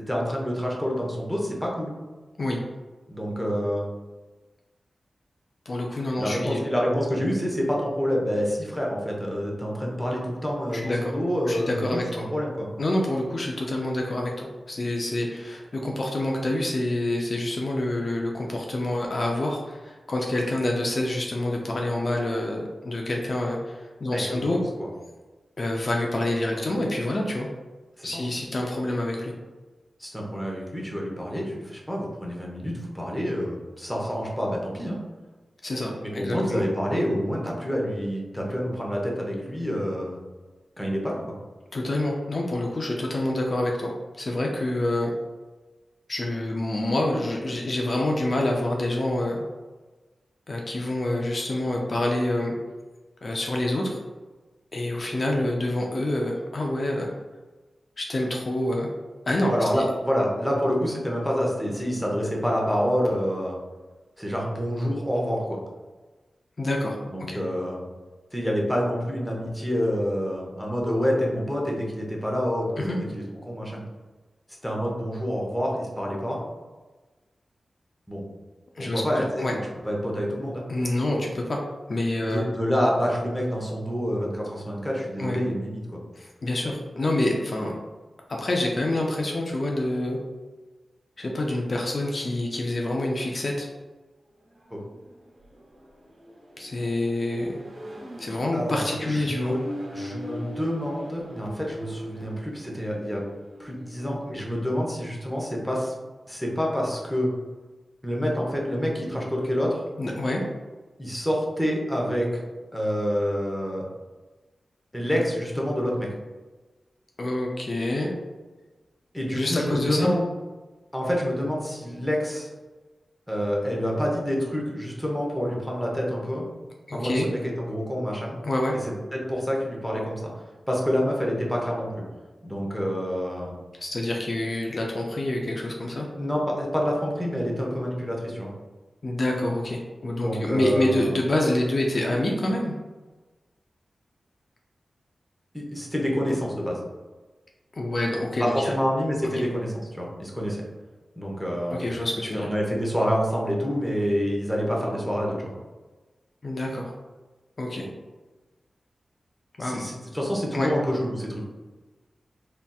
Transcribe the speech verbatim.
Tu es en train de le trash talk dans son dos, c'est pas cool. Oui. Donc heu Pour le coup, non, non, la je réponse suis la réponse que j'ai eue, c'est: «C'est pas ton problème». Beh si frère, en fait, heu, tu es en train de parler tout le temps, Je heu, suis dans son d'accord, dos, je suis heu, d'accord donc avec c'est ton toi. problème, quoi. Non, non, pour le coup, je suis totalement d'accord avec toi. C'est c'est le comportement que tu as eu, c'est c'est justement le le le comportement à avoir quand quelqu'un n'a de cesse justement de parler en mal, heu, de quelqu'un, heu, dans son dos, Exactement, quoi. heu, va lui parler directement et puis voilà, tu vois? C'est ça. Si si tu as un problème avec lui. Si tu as un problème avec lui, tu vas lui parler, tu je sais pas, vous prenez vingt minutes, vous parlez, heu, ça s'arrange pas, bah tant pis, hein. C'est ça, Mais au moins vous avez exactement. parlé, au moins tu as plus à lui tu as plus à nous prendre la tête avec lui, heu, quand il est pas là, quoi. Totalement. Non, pour le coup, je suis totalement d'accord avec toi. C'est vrai que, heu, je moi, je j'ai j'ai vraiment du mal à voir des gens, heu heu, qui vont, heu, justement, heu, parler, heu heu, sur les autres et au final, heu, devant eux, heu: «Ah ouais, heu, je t'aime trop, heu». Ah non, Alors là, c'est voilà, là pour le coup, c'était même pas ça, c'était tu sais, il s'adressait pas la parole, heu, c'est genre: «Bonjour, au revoir», quoi. D'accord, Donc OK. heu, tu sais, il y avait pas non plus une amitié, heu, en mode: «Ouais, tu es mon pote» et dès qu'il était pas là: «Oh Mmh le mec, mh. il est trop con», machin. C'était en mode: «Bonjour, au revoir», ils se parlaient pas. Bon, Je vois pourquoi ce que pas, tu hein, tu sais, ouais. tu tu peux pas être pote avec tout le monde, hein. Non, tu peux pas, mais De heu de là à bâche le mec dans son dos, heu, vingt-quatre heures sur vingt-quatre, je suis désolé, Ouais. il y a une limite, quoi. Bien sûr. Non, mais enfin, après, j'ai quand même l'impression, tu vois, de je sais pas, d'une personne qui qui faisait vraiment une fixette. Oh. C'est c'est vraiment Alors particulier, je tu vois? me je me demande, mais en fait, je me souviens plus, c'était il y a il y a plus de dix ans et je me demande si justement c'est pas c c'est pas parce que le mec, en fait, le mec qui trash talkait l'autre N ouais. il sortait avec, heu, l'ex justement de l'autre mec. OK. Et du coup, Juste à je me cause de ça? demande en fait, je me demande si l'ex, heu, elle lui a pas dit des trucs justement pour lui prendre la tête un peu, en mode: «Ce OK. mec est un gros con», machin Ouais, ouais. et c'est peut-être pour ça qu'il lui parlait comme ça. Parce que la meuf, elle était pas claire non plus. Donc heu C'est-à-dire qu'il y a eu de la tromperie, il y a eu quelque chose comme ça? Non, pas pas de la tromperie, mais elle était un peu manipulatrice, tu vois? D'accord, OK. Donc Donc mais mais de de heu base, les deux étaient amis quand même? I c'était des connaissances de base. Ouais, d OK, Pas donc il y a forcément amis, mais c'était OK. des connaissances, tu vois? Ils se connaissaient. Donc heu, OK, je vois ce que tu tu veux sais, on dire. avait fait des soirées ensemble et tout, mais ils allaient pas faire des soirées à deux, tu vois? D'accord, OK. Ah C'est c'est de toute façon, c'est mmh, toujours un ouais. peu chelou ces trucs.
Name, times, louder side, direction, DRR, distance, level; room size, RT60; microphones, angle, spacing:
voice 1, 0.1-1.9 3.1-3.9 6.2-12.7 24.1-24.9 28.0-28.2 30.0-35.0 36.0-40.2 40.8-41.2 59.5-63.6 64.2-65.6 67.1-67.8 68.3-73.8 74.6-76.4 78.1-78.2 78.8-79.6 79.8-80.6 82.3-85.8 94.7-94.8 98.5-99.6 99.9-103.2 103.6-105.9 106.3-107.3 108.0-109.8 111.0-112.4 112.7-113.9 114.9-116.1 119.1-120.3 120.9-122.5 123.3-126.4 126.9-128.4 128.8-130.2 130.7-131.9 132.4-133.5 136.1-138.5 140.1-141.2 145.5-146.8 148.4-150.6 151.2-151.8 152.3-155.5 159.6-161.4, equal, 5° left, -2 dB, 0.7 m, -27 dB
voice 2, 5.7-6.6 10.7-11.1 11.5-12.2 12.8-24.6 25.6-27.5 28.0-29.3 35.6-36.6 41.7-45.1 46.1-49.4 50.5-52.5 53.2-54.0 54.7-57.1 58.0-58.9 59.3-59.8 66.6-67.0 67.3-67.4 72.8-73.0 78.8-79.5 80.7-81.6 81.9-82.4 85.2-85.4 86.2-87.8 88.3-90.2 91.2-93.7 96.6-97.6 98.2-99.5 110.0-110.4 117.2-118.1 119.3-120.1 126.9-127.3 128.4-128.7 133.8-136.1 139.0-142.8 147.7-148.7 149.4-149.5 151.7-152.5 156.4-156.9 157.6-157.9 159.6-159.8 160.5-160.7, left 1 dB, 50° left, 0 dB, 0.4 m, -27 dB
Accelerating revving vroom, 94.4-104.9, equal, 70° right, 0.9 m, -42 dB
3.3 x 2.7 x 2.3 m, 1.2 s
wide cardioid pair, 85°, 0 cm